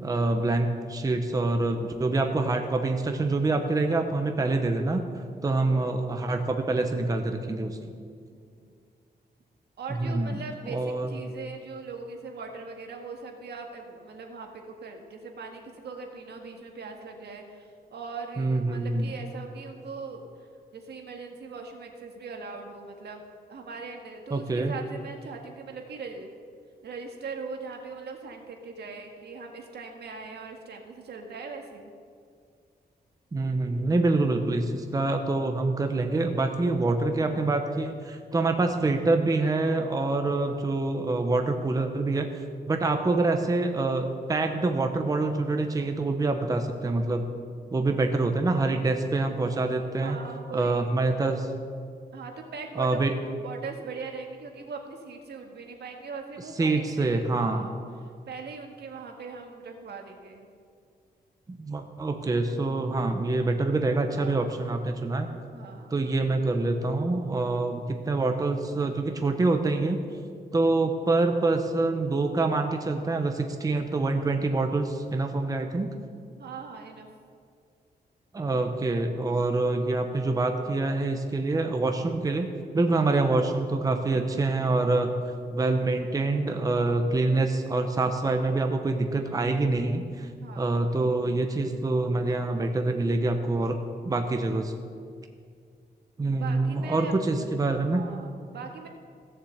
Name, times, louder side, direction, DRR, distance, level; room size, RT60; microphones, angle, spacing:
voice 1, 0.0-5.0 5.4-7.8 9.9-10.4 10.7-11.1 18.4-19.1 24.3-24.7 33.3-42.3 42.7-47.3 47.7-50.2 50.5-51.5 52.8-53.1 56.6-57.7 61.5-65.3 65.9-70.0 70.5-75.9 78.3-82.5 82.7-85.1 85.5-90.3 90.6-93.8 94.0-94.8 96.2-98.1, right 2 dB, 20° right, 5 dB, 0.8 m, -26 dB
voice 2, 5.4-5.8 8.3-8.7 9.8-23.2 23.5-26.3 26.8-31.9 40.0-40.3 50.0-51.1 52.1-57.7 58.3-60.5 64.1-64.5 65.5-66.0 76.4-77.1 82.9-83.1 90.4-90.8 96.3-97.1 97.8-98.9, right 4 dB, 80° right, 3 dB, 1.8 m, -40 dB
15.5 x 7.3 x 8.0 m, 2.2 s
wide cardioid pair, 170°, 17 cm